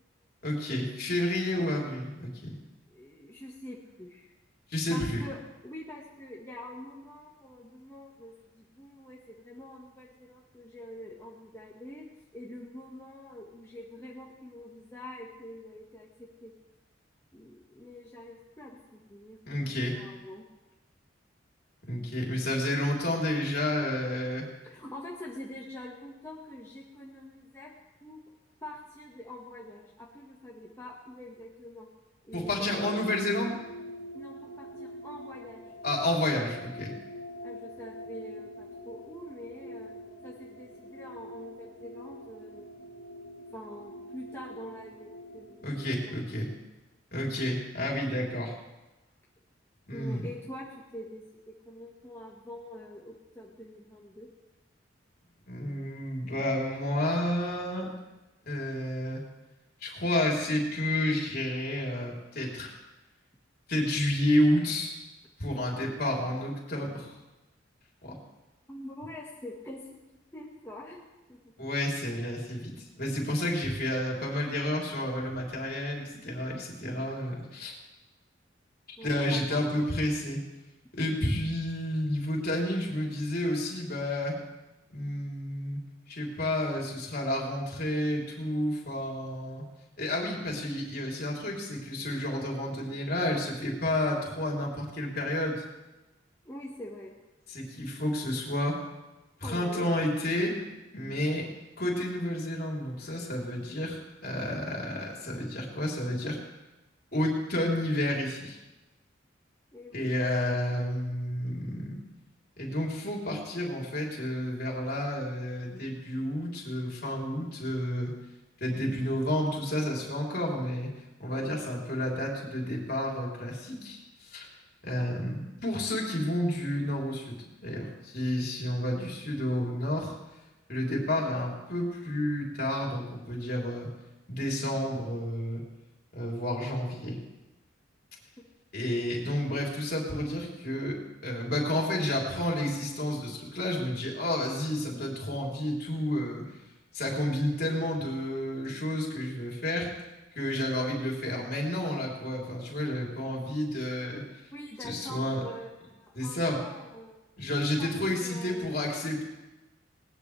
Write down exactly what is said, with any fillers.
Ok. Février ou avril? Ok. Euh, Je sais plus. Tu sais Parce plus. que, oui, parce qu'il y a un moment, pendant un moment, je me suis dit, bon, ouais, c'est vraiment en Nouvelle-Zélande que j'ai envie d'aller. Et le moment où j'ai vraiment pris mon visa et qu'il a été accepté. Mais j'arrive plus à me souvenir Ok. vraiment. Ok. Mais ça faisait longtemps déjà. euh, En fait, ça faisait déjà longtemps que j'économisais pour partir en voyage. Après, je ne savais pas où exactement. Pour partir en Et Nouvelle-Zélande? non, pour partir en voyage. Ah, en voyage. Ok. Euh, Je savais euh, pas trop où, mais euh, ça s'est décidé en, en Nouvelle-Zélande, euh, enfin, plus tard dans l'année Ok. deux mille vingt-cinq. Ok. Ok. Ah oui, d'accord. Hum, Et Hmm. toi, tu t'es décidé combien de temps avant euh, octobre deux mille vingt-deux? Hmm, Bah moi, euh, je crois assez peu, je dirais euh, peut-être peut-être juillet, août pour un départ en octobre, je crois. Ouais, c'est précipité ça. Ouais, c'est allé assez vite. Bah, c'est pour ça que j'ai fait euh, pas mal d'erreurs sur euh, le matériel, et cetera, et cetera. Euh, J'étais Ouais, euh, j'étais un peu d'accord. pressé. Et puis, niveau timing, je me disais aussi, bah, hmm, je sais pas, euh, ce sera la rentrée et tout, enfin... Et, ah oui, parce qu'il y a aussi un truc, c'est que ce genre de randonnée-là, elle se fait pas trop à n'importe quelle période. Oui, c'est vrai. C'est qu'il faut que ce soit Pendant l'été. printemps-été, mais côté Nouvelle-Zélande. Donc ça, ça veut dire, euh, ça veut dire quoi? Ça veut dire automne-hiver ici. Et Et, oui. euh, et donc, faut partir en fait euh, vers là, euh, début août, euh, fin août, euh, peut-être début novembre, tout ça, ça se fait encore, mais on va dire c'est un peu la date de départ euh, classique. Euh, pour ceux qui vont du nord au sud, d'ailleurs. Si, si on va du sud au nord, le départ est un peu plus tard, donc on peut dire euh, décembre, euh, euh, voire janvier. Et donc, bref, tout ça pour dire que euh, bah, quand en fait j'apprends l'existence de ce truc-là, je me dis, oh vas-y, ça me donne trop envie et tout. Euh, ça combine tellement de choses que je veux faire que j'avais envie de le faire maintenant, là, quoi. Enfin, tu vois, j'avais pas envie de Oui, que ce d'attendre soit. euh, C'est un ça. an. euh, Genre, J'étais trop excité pour accepter.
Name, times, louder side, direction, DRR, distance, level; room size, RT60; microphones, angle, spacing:
voice 1, 0.4-2.5 4.7-5.2 19.5-20.0 21.8-24.5 32.3-33.6 35.8-36.9 45.6-46.5 47.1-48.6 49.9-50.3 55.5-57.9 58.4-59.2 59.8-62.8 63.7-64.9 65.4-67.1 68.0-68.2 71.6-77.7 79.0-80.4 80.9-84.4 84.9-85.8 86.1-89.6 90.0-95.6 97.5-98.8 99.4-100.5 100.9-101.5 101.8-106.4 107.1-108.6 109.9-112.0 112.6-118.1 118.6-120.9 121.2-124.5 124.8-130.1 130.7-133.9 134.3-135.6 136.1-137.2 138.7-146.4 146.9-150.0 150.4-154.2 154.8-155.4 156.1-156.6 157.4-159.2, left 1 dB, 50° left, -2 dB, 3.9 m, -30 dB
voice 2, 2.9-4.3 4.9-12.1 12.3-16.5 17.3-20.4 24.6-27.7 28.0-28.2 28.6-31.9 32.2-33.0 34.1-35.6 37.4-39.9 40.2-42.7 43.5-46.5 49.9-54.3 68.7-69.8 70.1-71.7 79.0-79.9 96.5-97.1 99.4-100.1 109.7-110.0 154.5-157.2 157.8-158.7, left 1 dB, 15° left, -4 dB, 1.7 m, -45 dB
sound 1, 32.7-46.6, left 1 dB, 80° left, 1.5 m, -45 dB
20.0 x 19.0 x 3.5 m, 1.0 s
head